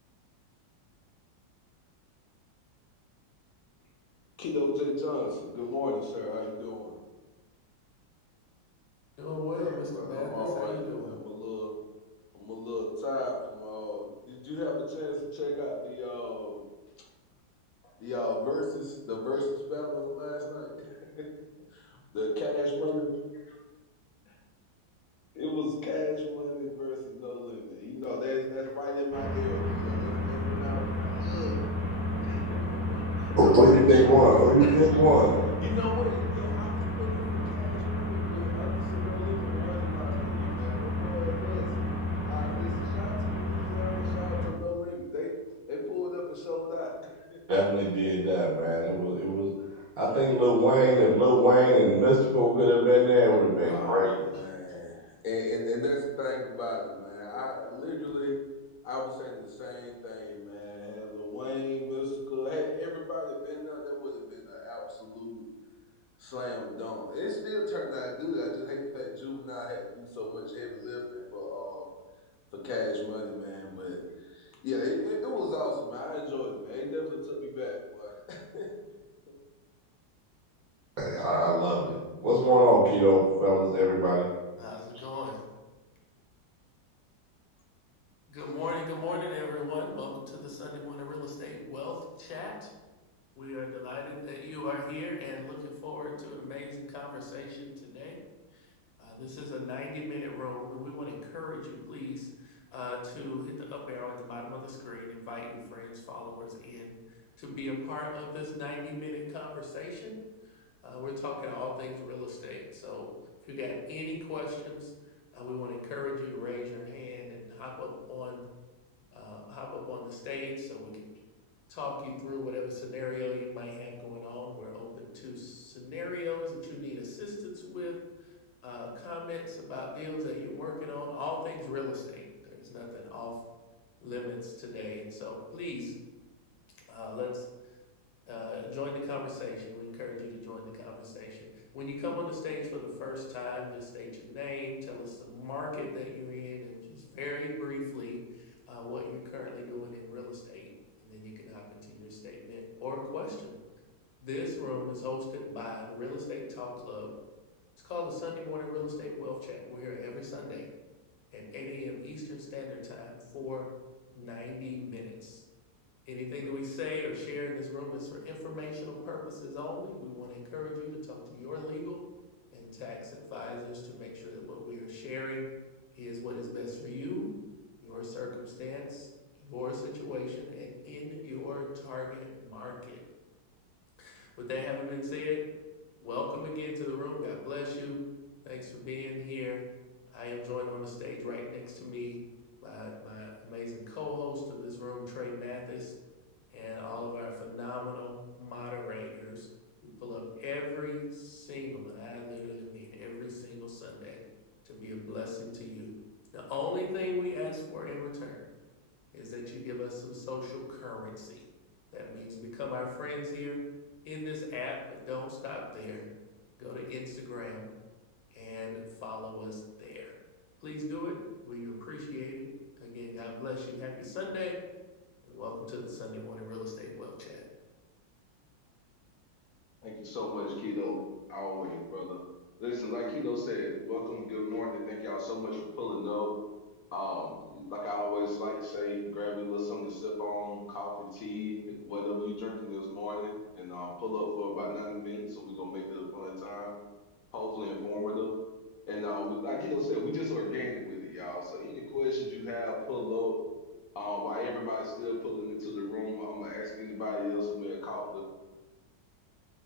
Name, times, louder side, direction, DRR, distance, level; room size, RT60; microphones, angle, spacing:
voice 1, 4.4-6.9 9.5-11.7 12.3-16.6 18.0-20.7 21.2-21.3 21.7-23.1 23.5-23.6 24.3-24.4 25.3-31.6 32.2-33.8 34.6-34.9 35.6-41.9 42.2-45.3 45.7-46.9 47.3-47.4 53.6-58.4 58.8-65.4 66.2-71.9 72.5-78.7 229.8-231.0 231.3-232.2 232.6-236.3 236.9-246.7 247.3-248.3 248.9-253.4 254.0-258.2, left 2 dB, 70° left, -1 dB, 0.8 m, -35 dB
voice 2, 9.2-11.1 84.6-85.4 88.3-92.7 93.4-98.2 98.5-98.7 99.0-106.9 107.4-113.1 113.4-114.9 115.3-118.5 119.1-121.1 121.7-128.3 128.6-133.4 134.0-135.9 136.9-137.4 138.3-150.7 151.0-153.6 154.2-157.1 157.8-160.7 161.3-163.7 164.1-165.4 166.1-172.0 172.5-175.5 175.9-177.3 177.8-179.1 179.4-183.0 184.0-185.4 186.0-188.0 188.4-189.6 190.1-192.2 192.6-195.9 196.5-199.5 199.8-204.2 204.6-205.9 206.3-208.5 209.1-211.4 211.9-213.6 214.0-216.0 216.6-217.7 218.3-220.1 220.6-221.2 221.4-222.4 222.8-224.6 225.2-227.4, left 3 dB, 85° left, 0 dB, 1.5 m, -39 dB
sound 1, 29.1-44.5, left 1 dB, 35° right, 0.5 m, -31 dB
voice 3, 33.4-35.4 47.5-49.5 50.0-54.1 81.0-82.0 82.2-84.3, equal, 65° right, -6 dB, 0.9 m, -22 dB
3.1 x 2.4 x 3.4 m, 1.2 s
omnidirectional pair, 2.1 m